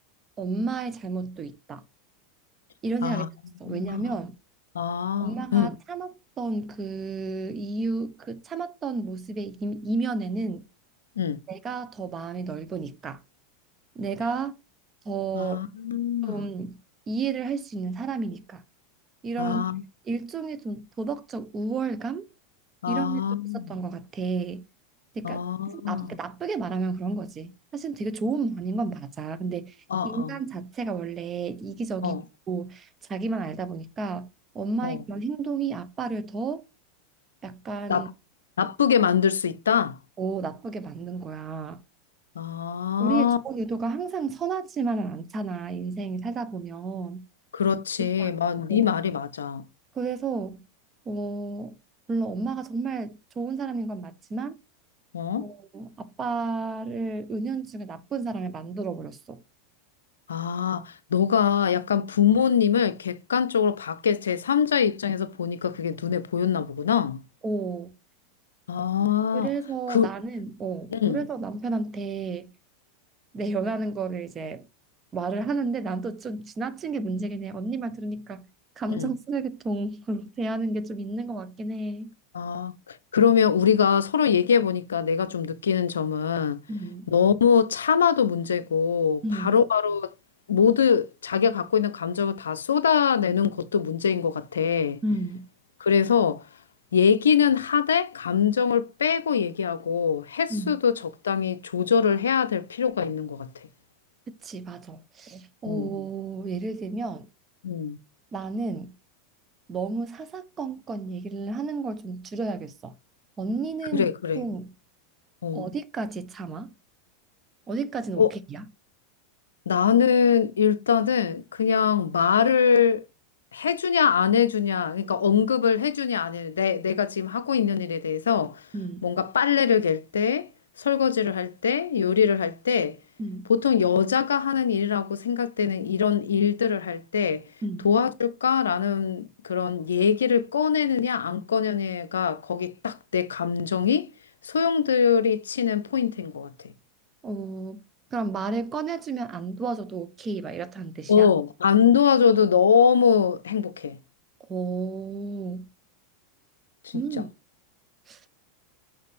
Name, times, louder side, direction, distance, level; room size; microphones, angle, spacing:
voice 1, 0.4-1.8 2.8-3.2 3.6-4.4 5.2-6.1 6.4-10.6 11.5-13.2 14.0-14.5 15.0-15.6 16.3-16.8 17.1-18.6 19.2-19.6 20.1-22.3 22.9-23.2 23.5-24.7 25.1-25.4 25.7-29.7 30.0-32.2 32.5-34.3 34.5-36.6 37.4-38.1 40.2-41.8 43.0-47.2 48.0-48.4 48.7-48.8 49.9-50.6 51.1-51.7 52.1-54.6 55.4-59.4 67.4-67.9 69.3-72.5 73.3-74.7 75.1-78.4 78.8-82.1 86.7-87.1 89.2-89.6 95.0-95.5 100.5-100.8 104.4-107.3 108.3-108.9 109.7-112.9 113.4-114.1 114.4-114.7 115.5-116.7 117.7-118.6 128.7-129.0 133.2-133.5 137.6-137.9 147.2-147.8 148.1-151.3 154.5-155.7 156.9-157.3 158.1-158.2, right 3 dB, 25° right, 0.9 m, -31 dB
voice 2, 3.6-4.1 4.7-5.7 11.2-11.4 15.3-16.5 19.4-19.8 22.8-23.8 25.2-26.2 29.9-30.3 32.0-32.2 34.8-35.0 37.9-38.1 38.6-40.0 42.4-43.4 47.5-49.6 55.1-55.5 60.3-67.2 68.7-69.5 69.9-70.1 70.9-71.2 79.0-79.1 82.3-86.6 87.1-90.1 90.5-95.0 95.8-96.4 96.9-100.9 101.2-103.5 105.7-105.9 107.6-108.0 113.9-114.4 115.4-115.7 118.2-118.3 119.7-123.0 123.5-128.6 129.0-130.5 130.8-133.0 133.5-137.4 137.8-144.1 144.4-146.7 151.1-154.0 156.8-156.9, left 7 dB, 75° left, 0.5 m, -23 dB
6.5 x 5.7 x 3.3 m
figure-of-eight pair, 85°, 0 cm